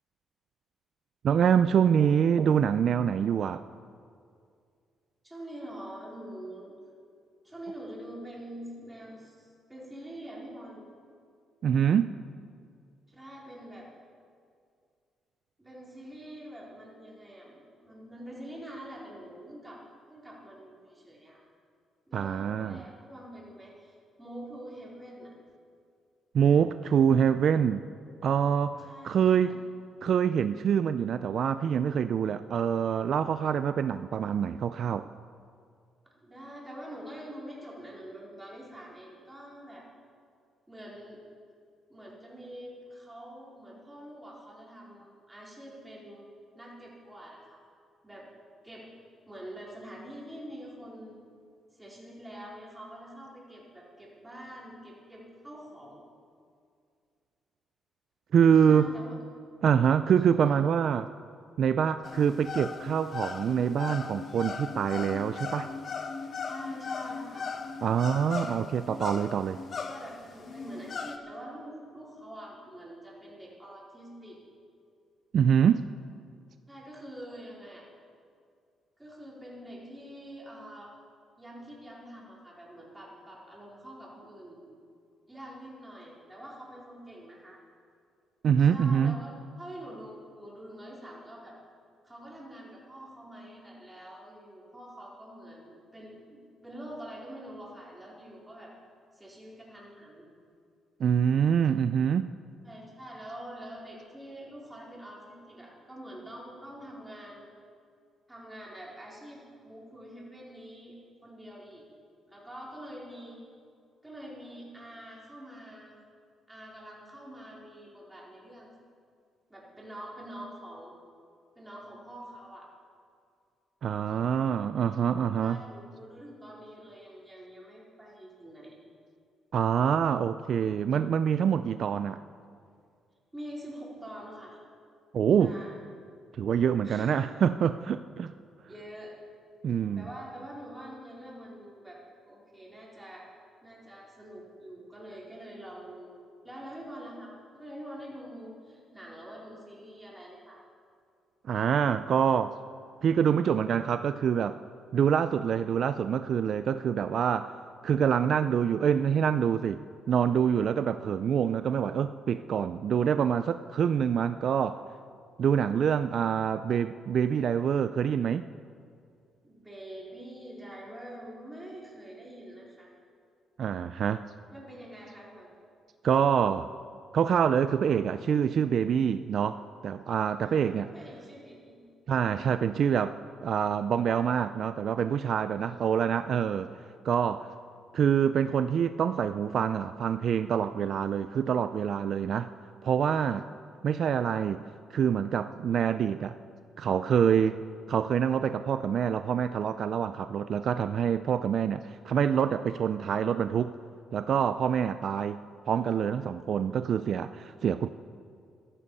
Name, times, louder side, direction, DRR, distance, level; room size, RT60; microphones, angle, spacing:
voice 1, 1.2-3.6 11.6-12.1 22.1-22.8 26.3-27.8 28.2-29.6 30.0-35.1 58.3-58.9 59.6-61.1 61.6-65.7 67.8-69.6 75.3-75.8 88.4-89.2 101.0-102.3 123.8-125.6 129.5-132.2 135.1-135.5 136.4-138.3 139.6-140.0 151.4-152.6 153.0-154.6 154.9-157.6 157.8-159.8 160.1-164.8 165.4-168.4 173.6-174.3 176.0-176.7 177.1-180.9 182.1-186.7 187.0-187.5 187.9-192.5 192.8-193.5 193.8-194.6 194.9-196.4 196.8-197.6 197.9-203.7 204.1-205.4 205.7-207.9, right 8 dB, 60° right, 11 dB, 0.4 m, -26 dB
voice 2, 5.2-6.8 7.4-10.9 13.1-13.9 15.6-19.8 20.1-21.4 22.1-25.3 28.8-29.6 36.2-39.9 40.7-41.2 41.9-46.3 46.5-47.6 48.0-48.3 48.6-48.9 49.3-51.2 51.7-56.0 58.7-59.4 60.4-60.6 66.5-67.5 69.9-74.4 76.7-77.9 79.0-80.9 81.4-84.6 85.3-87.6 88.6-91.6 92.0-98.7 99.1-100.3 102.6-107.5 108.3-111.0 111.2-111.9 112.3-113.4 114.0-116.0 116.5-118.7 119.5-120.9 121.6-122.7 125.4-128.8 133.3-134.6 135.4-135.8 136.8-137.2 138.7-139.2 140.0-142.0 142.3-143.3 143.6-146.2 146.4-150.6 165.6-165.7 169.4-172.9 174.5-175.5 180.4-181.8 185.6-185.8, right 1 dB, 10° right, -4 dB, 4.3 m, -45 dB
sound 1, 62.0-71.2, left 5 dB, 50° left, 0.9 m, -38 dB
14.5 x 12.5 x 5.5 m, 2.3 s
cardioid pair, 90°, 0 cm